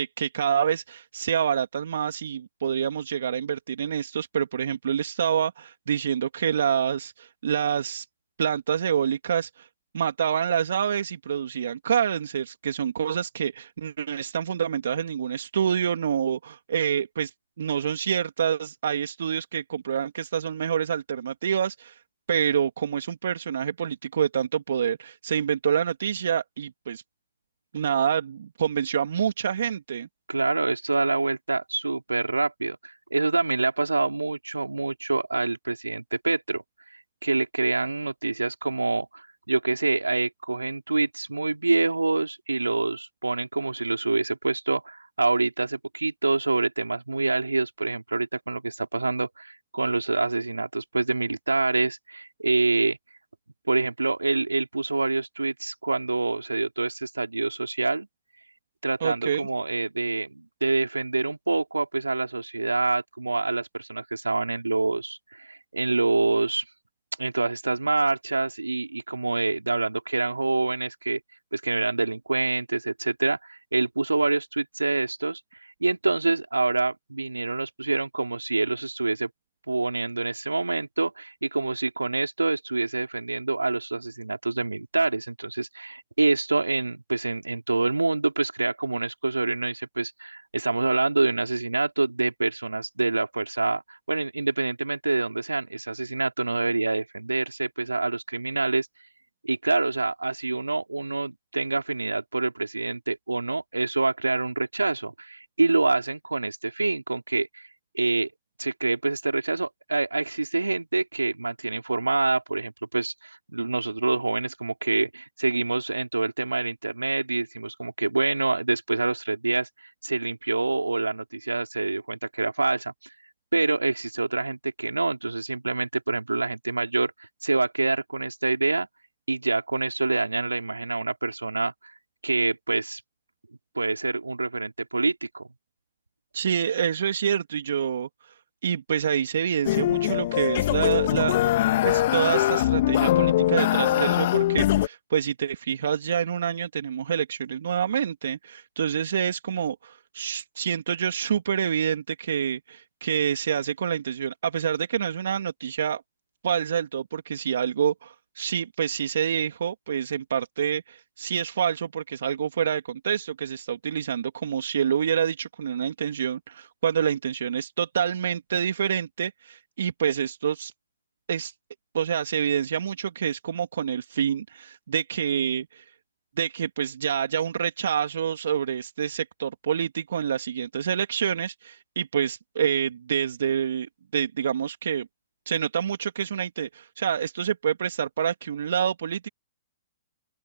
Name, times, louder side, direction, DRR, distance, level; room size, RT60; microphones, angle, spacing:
voice 1, 0.0-8.0 8.4-9.7 9.9-17.3 17.6-22.0 22.3-27.0 27.7-30.1 59.0-59.4 136.3-138.1 138.6-141.4 141.8-156.0 156.4-170.7 171.3-171.5 171.9-175.8 176.4-185.1 185.5-189.3, right 8 dB, 65° right, 2.9 m, -27 dB
voice 2, 30.3-36.6 37.2-53.0 53.7-58.1 58.8-66.6 67.2-71.2 71.5-75.4 75.8-79.3 79.7-98.9 99.4-107.7 107.9-108.3 108.6-122.9 123.5-128.9 129.3-131.9 132.2-133.0 133.8-135.5, right 3 dB, 90° right, 4.5 m, -26 dB
sound 1, 139.7-144.9, left 13 dB, 50° left, 1.9 m, -22 dB
open air
figure-of-eight pair, 120°, 0 cm